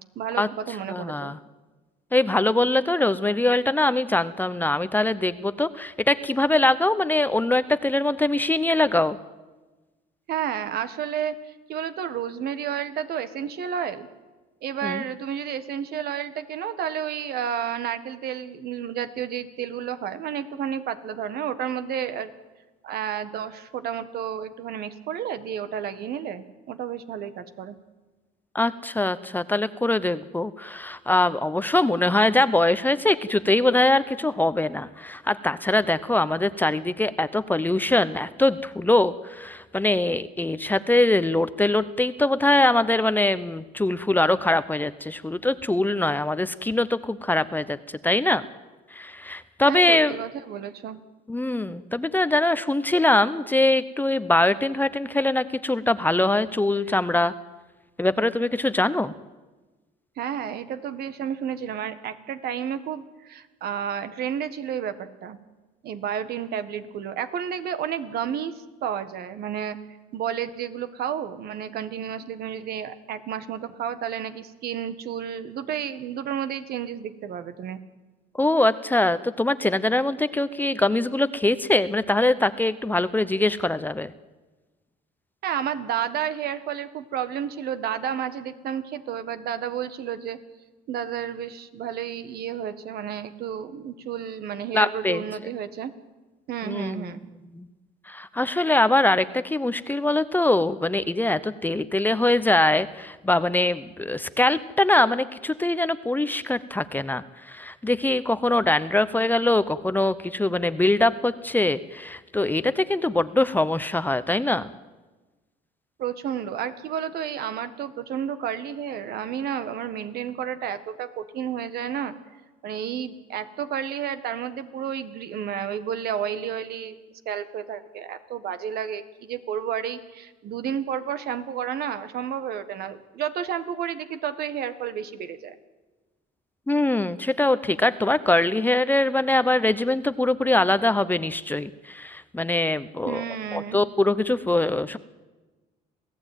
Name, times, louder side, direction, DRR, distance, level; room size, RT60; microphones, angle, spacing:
voice 1, 0.1-1.3 10.3-11.4 11.7-14.1 14.6-22.3 22.8-27.8 49.6-51.0 60.2-65.4 65.8-69.8 70.1-77.8 85.4-90.4 90.9-95.9 96.5-97.2 116.0-122.1 122.6-127.0 127.2-135.6 143.0-143.8, right 9 dB, 65° right, 12 dB, 1.5 m, -31 dB
voice 2, 0.9-1.4 2.1-9.2 14.8-15.0 28.5-47.8 48.0-48.4 48.9-50.2 51.3-57.3 58.0-59.1 78.3-84.1 94.7-95.2 96.6-97.2 97.5-97.7 98.1-114.7 136.7-143.2 143.5-145.0, left 2 dB, 10° left, 14 dB, 0.8 m, -23 dB
27.0 x 16.5 x 9.1 m, 1.2 s
cardioid pair, 110°, 17 cm